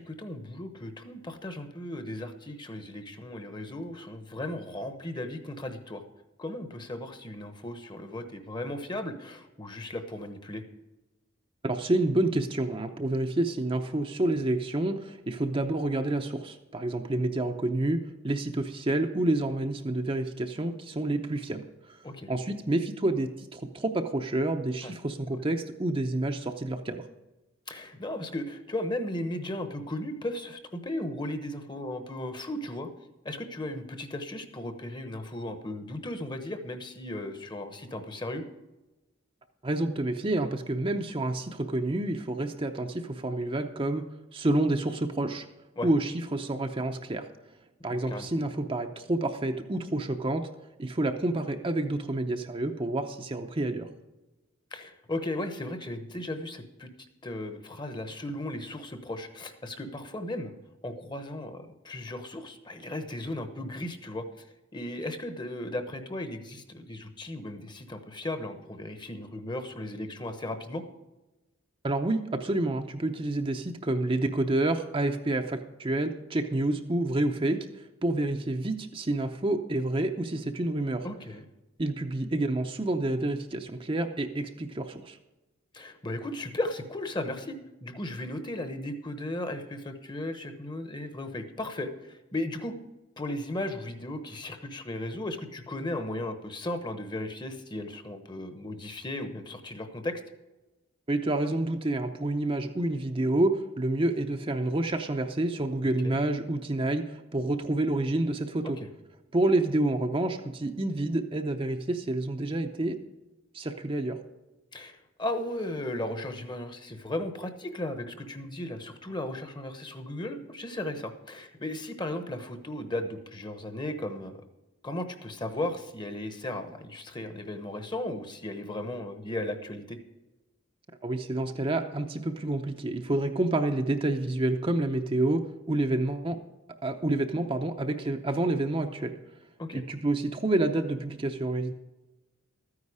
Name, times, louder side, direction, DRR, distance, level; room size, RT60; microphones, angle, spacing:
voice 1, 0.0-6.0 6.4-10.6 22.0-22.3 24.8-24.9 27.7-32.9 33.2-38.4 45.8-45.9 48.1-48.3 54.7-56.9 57.2-60.5 60.8-64.5 64.7-70.8 81.0-81.4 85.7-92.8 93.2-100.2 106.0-106.2 108.6-108.9 114.7-124.4 124.8-130.0 139.6-139.8, left 1 dB, 20° left, 8 dB, 1.0 m, -36 dB
voice 2, 11.6-22.0 22.3-27.0 39.6-44.0 44.3-45.5 45.8-47.3 47.8-50.5 50.8-53.9 71.8-77.6 78.0-81.1 81.8-85.2 101.1-108.8 109.3-113.0 113.5-114.2 131.0-136.4 136.8-139.2 139.7-141.7, right 2 dB, 25° right, 5 dB, 0.7 m, -28 dB
13.5 x 9.7 x 4.9 m, 1.1 s
head